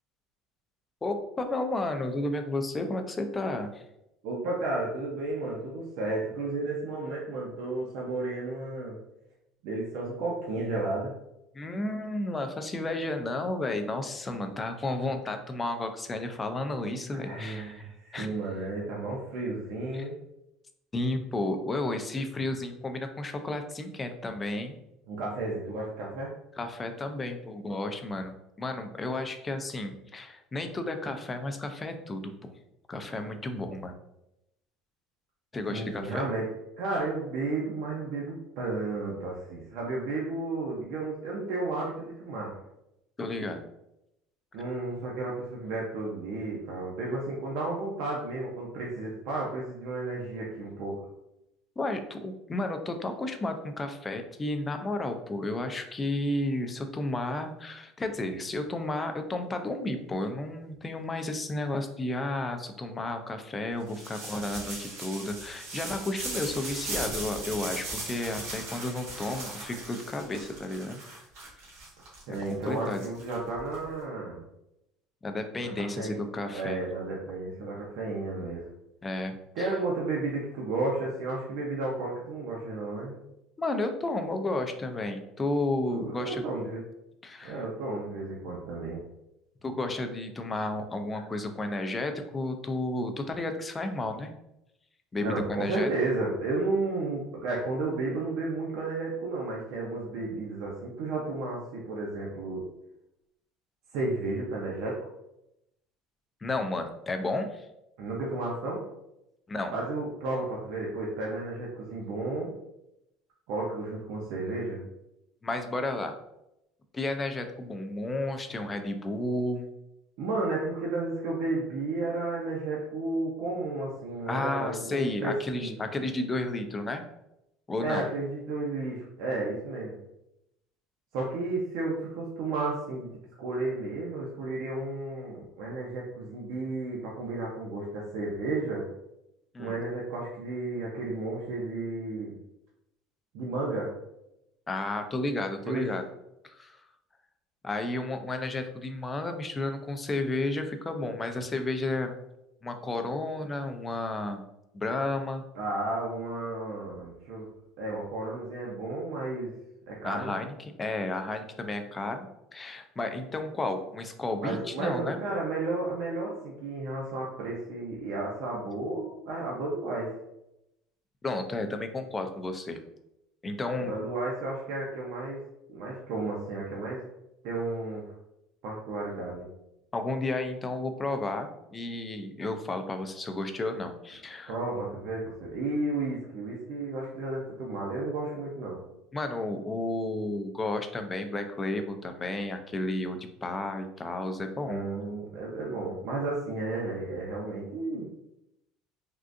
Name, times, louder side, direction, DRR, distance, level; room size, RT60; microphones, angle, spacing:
voice 1, 1.0-3.8 11.5-17.8 18.1-18.4 19.9-20.0 20.9-24.8 26.6-32.5 32.9-33.9 35.5-36.3 43.2-43.7 51.8-71.0 72.5-73.0 75.2-76.8 79.0-79.7 83.6-86.4 87.2-87.6 89.6-94.3 95.1-95.9 106.4-107.7 109.5-109.7 115.4-116.1 116.9-119.6 124.3-127.0 127.7-128.1 139.5-139.8 144.7-146.0 146.4-146.8 147.6-152.2 152.6-154.4 154.7-155.4 160.0-165.2 171.2-172.8 173.4-173.9 179.9-184.5 189.1-194.8, left 2 dB, 15° left, 6 dB, 0.4 m, -32 dB
voice 2, 4.2-9.0 9.6-11.1 17.2-20.2 25.1-26.3 35.7-36.4 36.8-42.5 44.5-51.0 72.3-74.4 75.6-76.2 76.5-78.7 79.6-83.2 85.9-86.8 87.4-89.0 95.2-102.7 103.9-105.0 108.0-108.8 109.7-112.5 113.5-114.8 120.2-125.8 127.8-130.0 131.1-133.1 133.4-138.9 139.6-142.4 143.3-143.9 145.6-145.8 155.5-157.5 157.8-159.5 159.9-160.4 164.4-170.1 173.8-175.4 175.7-177.0 177.4-178.1 178.6-179.4 184.5-188.8 194.6-198.1, right 2 dB, 70° right, -3 dB, 0.6 m, -33 dB
Haciendo una bola de papel de aluminio, 63.9-73.8, right 2 dB, 90° right, 1.4 m, -38 dB
3.6 x 2.5 x 2.5 m, 0.85 s
cardioid pair, 135°, 0 cm